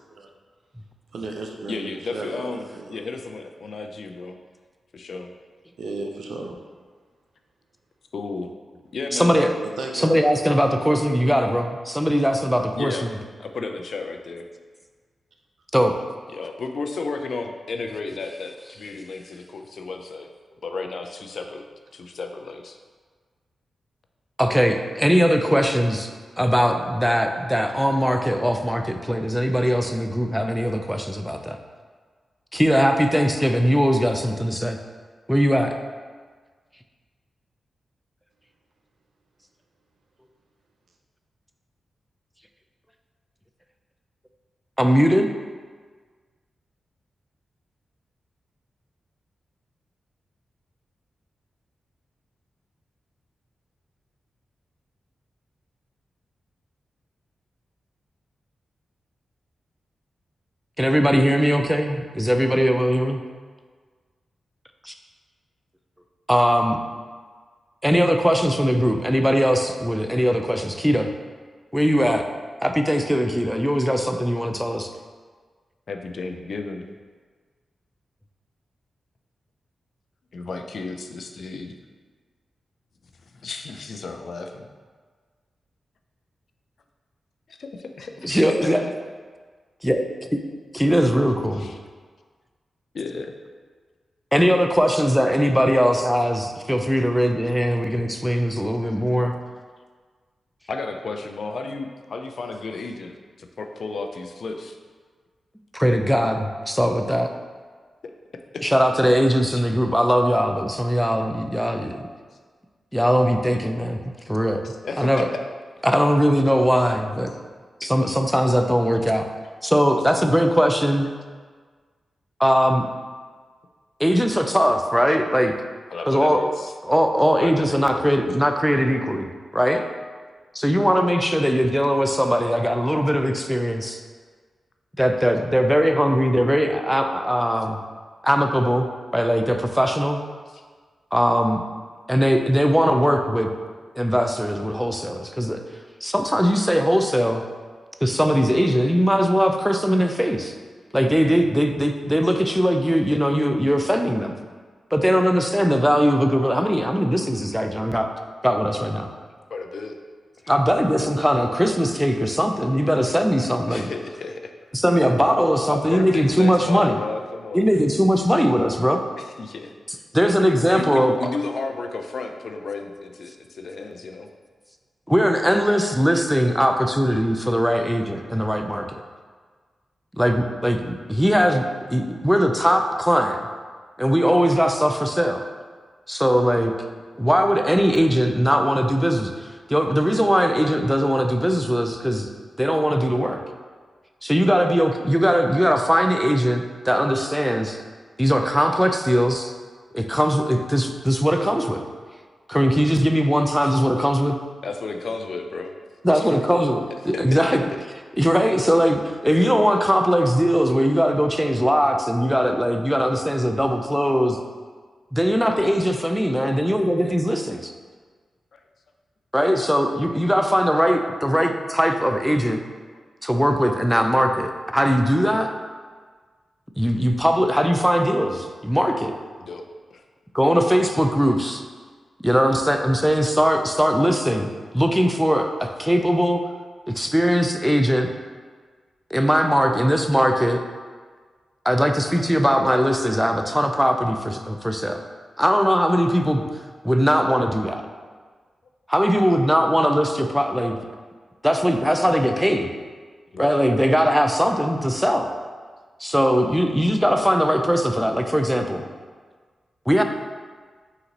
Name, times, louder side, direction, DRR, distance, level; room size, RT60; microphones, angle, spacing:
voice 1, 1.1-3.0 5.8-6.6 9.6-10.3, right 3 dB, 80° right, 2 dB, 0.5 m, -34 dB
voice 2, 1.7-2.6 2.9-4.4 4.9-5.3 8.1-8.5 8.9-9.4 12.7-13.1 13.4-14.5 16.3-20.3 20.6-21.6 21.9-22.8 75.9-76.9 80.3-81.8 83.3-84.7 87.5-88.1 88.6-88.9 91.5-91.8 92.9-93.3 100.7-104.8 108.5-108.8 109.5-109.7 114.6-115.4 117.8-117.9 120.8-120.9 124.0-124.3 125.1-125.2 125.9-126.7 127.4-127.8 129.7-129.8 130.6-130.7 131.1-131.6 132.1-132.2 133.3-133.5 135.0-135.1 140.5-140.6 159.5-160.0 160.4-160.6 163.7-164.7 165.7-167.9 169.2-169.8 170.7-174.3 203.6-203.8 204.6-205.8 206.1-206.3 207.1-207.6 215.5-215.7 218.5-218.6 229.4-230.0 249.2-249.4 253.3-253.6, left 3 dB, 70° left, 5 dB, 0.4 m, -33 dB
voice 3, 9.1-9.5 9.9-13.1 15.7-15.9 24.4-26.1 26.4-31.6 32.5-34.8 35.3-35.8 44.8-45.3 60.8-63.2 64.8-64.9 66.3-66.8 67.8-71.1 71.7-72.2 72.6-74.9 88.2-88.8 89.8-90.0 90.3-90.4 90.7-91.7 94.3-99.4 105.7-107.3 108.6-112.1 112.9-114.0 114.3-114.6 115.0-115.3 115.8-117.3 117.8-119.3 119.6-121.1 122.4-122.9 124.0-125.5 126.1-126.4 126.8-129.3 129.5-129.8 130.5-134.0 135.0-137.8 138.2-140.2 141.1-141.6 142.1-143.5 144.0-145.6 146.0-147.4 148.0-150.6 150.9-154.3 154.9-158.1 158.4-159.1 160.5-163.9 164.7-167.0 167.5-169.0 170.1-171.1 175.1-179.0 180.2-183.4 184.0-185.4 186.1-186.7 187.2-192.3 192.6-193.4 194.2-197.8 198.2-199.5 199.9-201.8 202.5-204.4 206.0-207.6 208.2-214.4 215.1-217.7 219.3-222.6 223.2-225.5 226.8-229.1 230.3-231.6 232.2-236.4 236.9-238.1 239.1-240.6 241.6-245.0 245.4-246.5 246.8-247.8 248.9-250.8 251.4-252.7 253.4-255.3 256.0-258.8 259.9-260.0, equal, ahead, 5 dB, 0.4 m, -20 dB
3.9 x 2.9 x 3.9 m, 1.5 s
cardioid pair, 45°, 0 cm